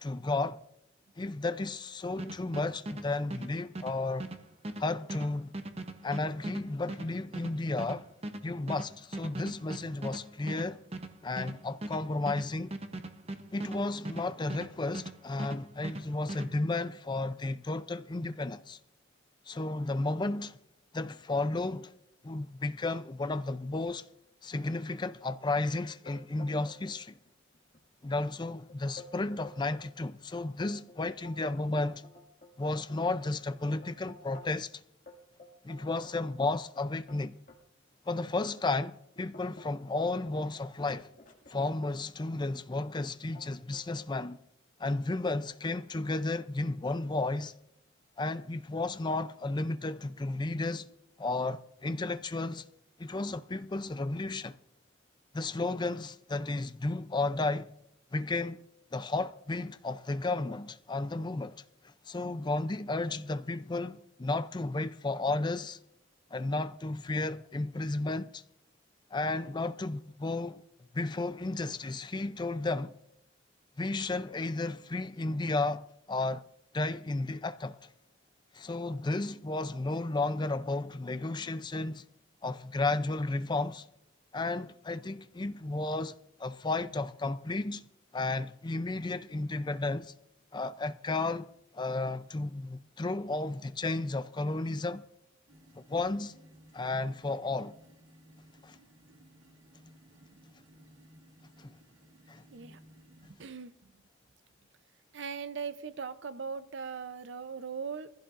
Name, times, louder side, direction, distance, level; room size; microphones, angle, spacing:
voice 1, 0.0-0.6 1.2-4.3 4.8-5.5 6.0-8.1 8.4-10.8 11.2-12.8 13.5-18.8 19.5-20.6 20.9-21.9 22.2-24.1 24.4-27.1 28.0-32.0 32.6-34.7 35.6-37.4 38.1-41.1 41.5-44.4 44.8-47.5 48.2-50.9 51.2-52.6 53.0-54.6 55.3-57.7 58.1-58.6 58.9-61.6 61.8-65.8 66.3-68.4 69.1-70.6 70.9-73.0 73.8-76.5 76.7-77.8 78.5-82.0 82.4-83.9 84.3-86.1 86.4-87.8 88.1-90.1 90.5-95.0 95.8-96.3 96.7-97.8 98.6-98.8 101.6-101.7 102.3-102.4, left 2 dB, 20° left, 0.4 m, -33 dB
sound 1, 2.2-15.1 15.4-16.5, right 1 dB, 30° right, 0.9 m, -40 dB
sound 2, 26.0-27.0 27.2-27.8 28.1-28.3 28.7-29.9 30.3-34.7 35.1-37.6 38.2-38.4 38.8-41.9 42.7-43.1 43.3-44.1, left 2 dB, 40° left, 2.1 m, -52 dB
sound 3, 95.5-103.3, equal, 80° right, 2.2 m, -58 dB
voice 2, 103.2-103.9 105.1-108.1, right 6 dB, 60° right, 0.6 m, -39 dB
21.5 x 15.5 x 2.5 m
head